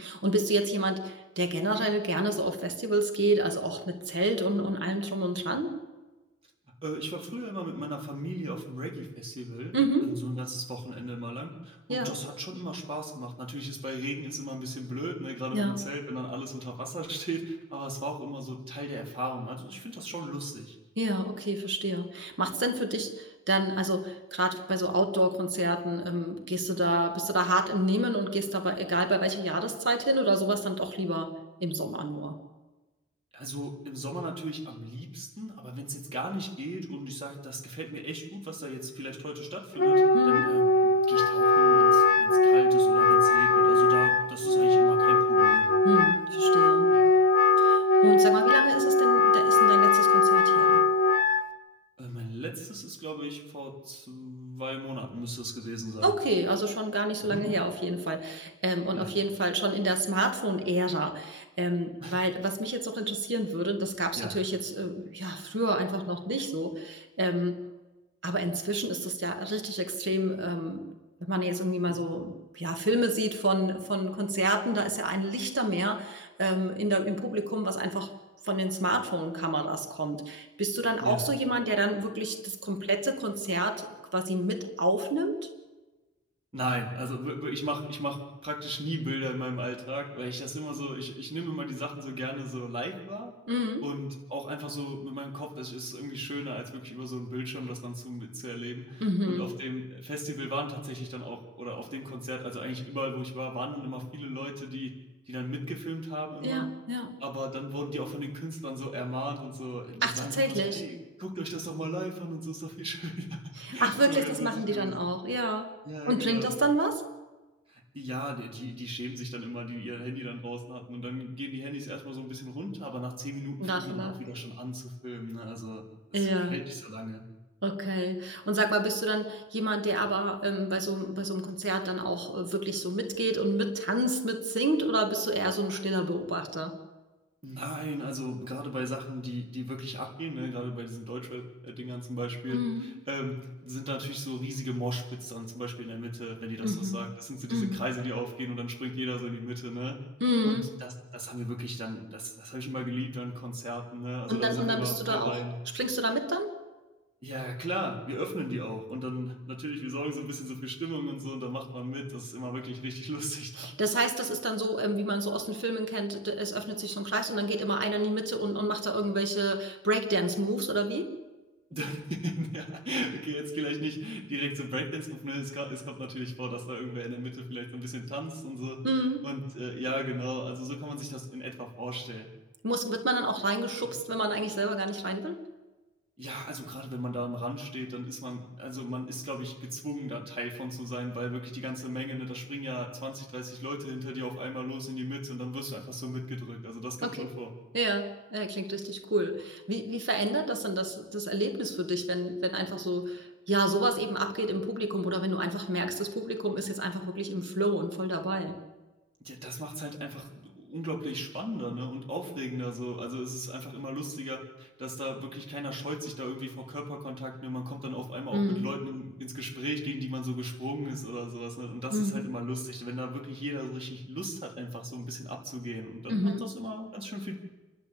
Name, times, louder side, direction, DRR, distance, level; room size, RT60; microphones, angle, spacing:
voice 1, 0.0-5.7 9.7-10.1 11.9-12.1 15.5-15.8 21.0-31.3 31.6-32.4 40.1-40.5 45.8-46.9 47.6-50.8 56.0-67.6 68.2-70.9 71.2-78.1 78.4-85.5 93.5-93.8 99.0-99.5 106.4-107.1 110.0-110.8 113.8-115.7 116.1-117.0 123.6-124.2 126.1-126.6 127.6-136.7 142.5-142.9 146.6-147.0 147.5-147.8 150.2-150.7 154.3-155.4 155.7-156.5 163.6-171.1 178.8-179.3 182.6-185.4 197.0-197.3 197.7-208.6 218.3-218.7 221.9-222.3 226.1-226.5, right 1 dB, 65° right, 6 dB, 2.1 m, -29 dB
voice 2, 6.8-20.8 33.3-45.7 46.9-47.2 52.0-56.1 57.2-57.5 58.9-59.1 62.0-62.2 64.1-64.3 71.9-72.0 81.0-81.2 86.5-93.3 93.8-104.9 105.3-106.7 107.2-115.0 115.9-116.5 117.7-125.8 126.1-127.2 137.4-150.0 150.4-155.6 157.2-163.7 171.7-178.8 179.2-182.3 183.8-183.9 186.2-197.5 209.2-227.3, equal, 30° right, 1 dB, 3.6 m, -36 dB
Wind instrument woodwind instrument, 39.8-51.4, left 3 dB, 50° left, 1.1 m, -21 dB
29.0 x 12.0 x 8.3 m, 1.1 s
head